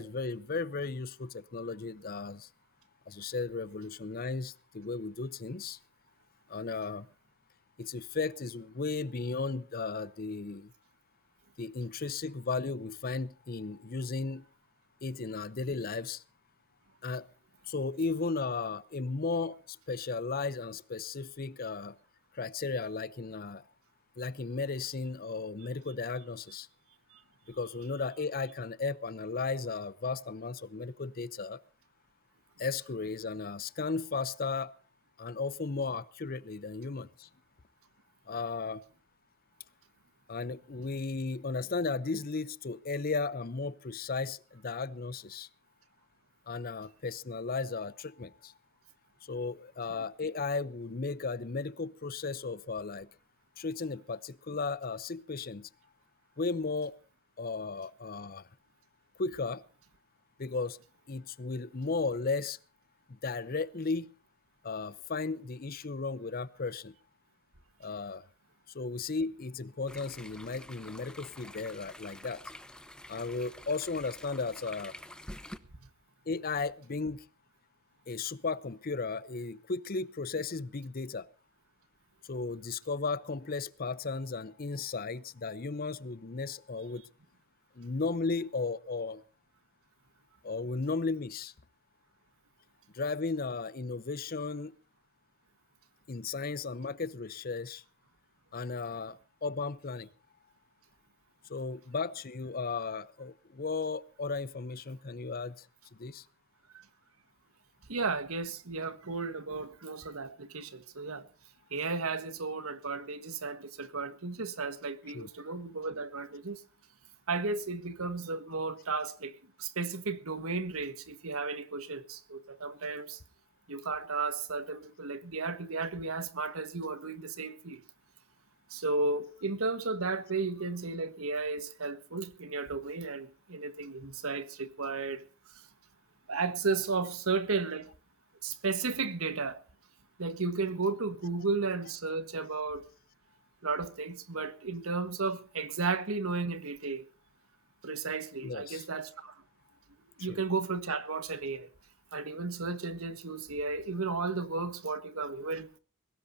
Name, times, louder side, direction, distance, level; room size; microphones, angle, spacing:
voice 1, 0.0-2.5 3.1-5.8 6.5-7.1 7.8-10.7 11.6-14.4 15.0-16.2 17.0-17.3 17.7-22.0 22.3-23.6 24.2-26.7 27.5-31.6 32.6-34.7 35.2-37.3 38.3-38.8 40.3-45.5 46.5-48.5 49.2-53.1 53.6-55.7 56.4-57.0 57.4-58.4 59.2-59.6 60.4-60.8 61.1-62.6 63.1-64.1 64.6-66.9 67.8-68.3 68.7-72.4 73.1-75.0 76.3-77.2 78.1-81.3 82.3-87.0 87.8-89.2 90.4-91.5 92.9-94.8 96.1-97.8 98.5-100.1 101.5-105.6 106.0-106.2 115.1-115.3 148.4-148.9 150.3-150.4, left 4 dB, 45° left, 0.7 m, -35 dB
sound 1, 69.9-75.6, left 1 dB, 5° left, 0.9 m, -48 dB
voice 2, 107.9-111.3 111.7-116.6 117.3-119.3 119.6-123.2 123.7-127.8 128.7-135.2 136.3-137.9 138.4-139.6 140.2-142.9 143.6-147.0 147.8-149.3 150.2-151.7 152.1-155.7, right 4 dB, 75° right, 1.5 m, -34 dB
21.5 x 18.5 x 2.7 m
head